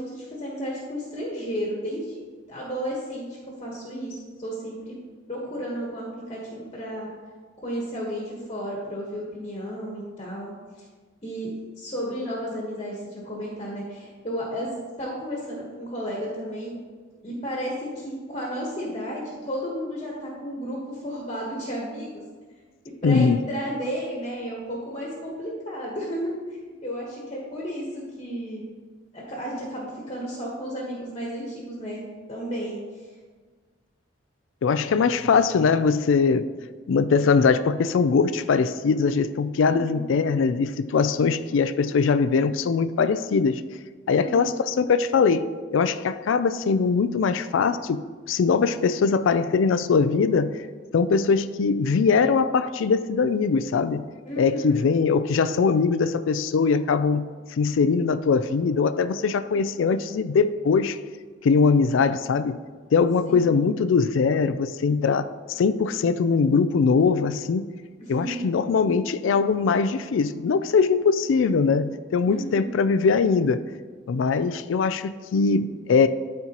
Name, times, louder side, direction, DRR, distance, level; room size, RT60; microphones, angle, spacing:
voice 1, 0.0-2.2 2.5-4.9 5.3-7.1 7.6-10.5 11.2-14.7 15.0-16.8 17.2-22.2 23.0-26.3 26.8-28.6 29.1-32.0 32.3-33.1 39.6-40.1 44.2-44.7 54.2-54.9 63.2-63.5 68.0-68.6 72.3-72.8, equal, 30° left, -4 dB, 1.2 m, -33 dB
voice 2, 23.0-23.4 34.6-36.5 36.9-43.6 44.1-48.0 48.3-50.6 50.9-54.0 54.4-57.3 57.6-61.0 61.4-62.6 62.9-67.6 68.1-73.6 74.1-76.1, left 5 dB, 75° left, 13 dB, 0.3 m, -21 dB
12.5 x 4.4 x 2.9 m, 1.5 s
head